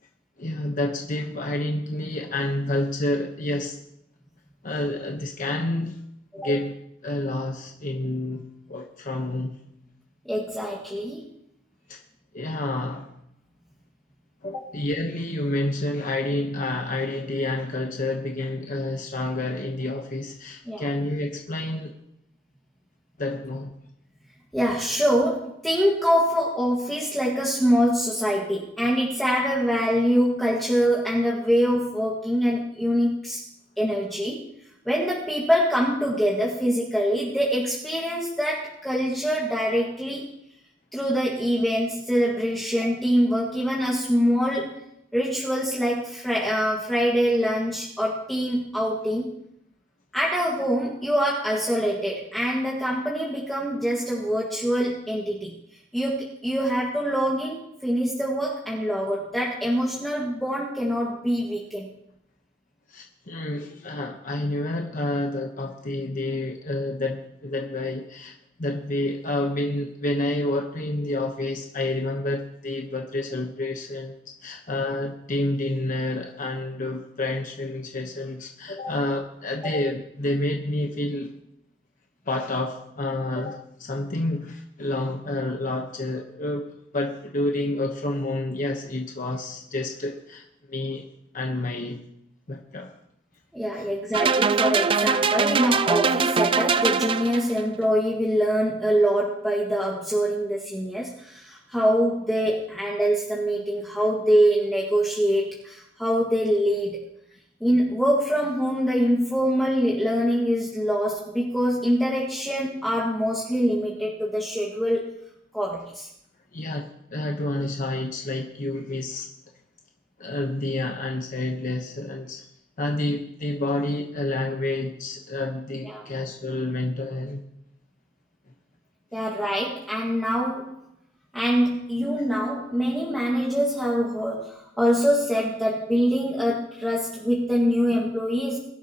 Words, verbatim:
Yeah, that's deep identity and culture. Yes, uh, this can get uh, lost in work from home. Exactly. Yeah, yearly you mentioned ide- uh, identity and culture became uh, stronger in the office. Yeah. Can you explain that more? Yeah, sure. Think of a office like a small society, and it's have a value, culture, and a way of working and unique s- energy. When the people come together physically, they experience that culture directly through the events, celebration, teamwork, even a small rituals like fri- uh, Friday lunch or team outing. At a home, you are isolated, and the company becomes just a virtual entity. You you have to log in, finish the work, and log out. That emotional bond cannot be weakened. Hmm, uh, I never uh, the of the the uh, that that way that way uh, when when I worked in the office I remember the birthday celebrations, uh, team dinner and uh, brainstorming sessions. Uh, they they made me feel part of uh, something long uh, larger. Uh, but during work from home, yes, it was just me and my laptop. Yeah, exactly. For example, in an office setup, the juniors employee will learn a lot by the observing the seniors, how they handles the meeting, how they negotiate, how they lead. In work from home, the informal le- learning is lost because interaction are mostly limited to the schedule calls. Yeah, uh, to Anisha, it's like you miss uh, the unsaid lessons, uh, the the body uh, language, uh, the Yeah. casual mental. Yeah, right. And now, and you now, many managers have al- also said that building a trust with the new employees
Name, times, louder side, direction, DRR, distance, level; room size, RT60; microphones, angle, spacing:
voice 1, 0.4-3.8 4.6-6.0 6.4-6.7 7.0-9.6 11.9-12.0 12.3-13.1 14.4-21.9 23.2-23.7 62.9-81.3 82.3-86.7 86.9-91.1 91.3-92.0 92.5-93.0 93.8-93.9 116.5-119.3 120.2-122.5 122.8-127.4, left 2 dB, 45° left, 2 dB, 1.0 m, -29 dB
voice 2, 10.3-11.3 14.5-14.6 20.7-20.8 24.5-33.4 33.8-34.5 34.9-40.3 40.9-44.8 45.1-49.3 50.1-55.5 55.9-61.9 78.8-78.9 93.5-107.1 107.6-115.1 115.5-116.1 125.9-126.1 129.1-130.8 131.3-138.6, equal, ahead, -5 dB, 1.7 m, -24 dB
sound 1, 94.1-97.6, right 5 dB, 30° right, 0.4 m, -22 dB
22.5 x 11.5 x 2.9 m, 0.77 s
head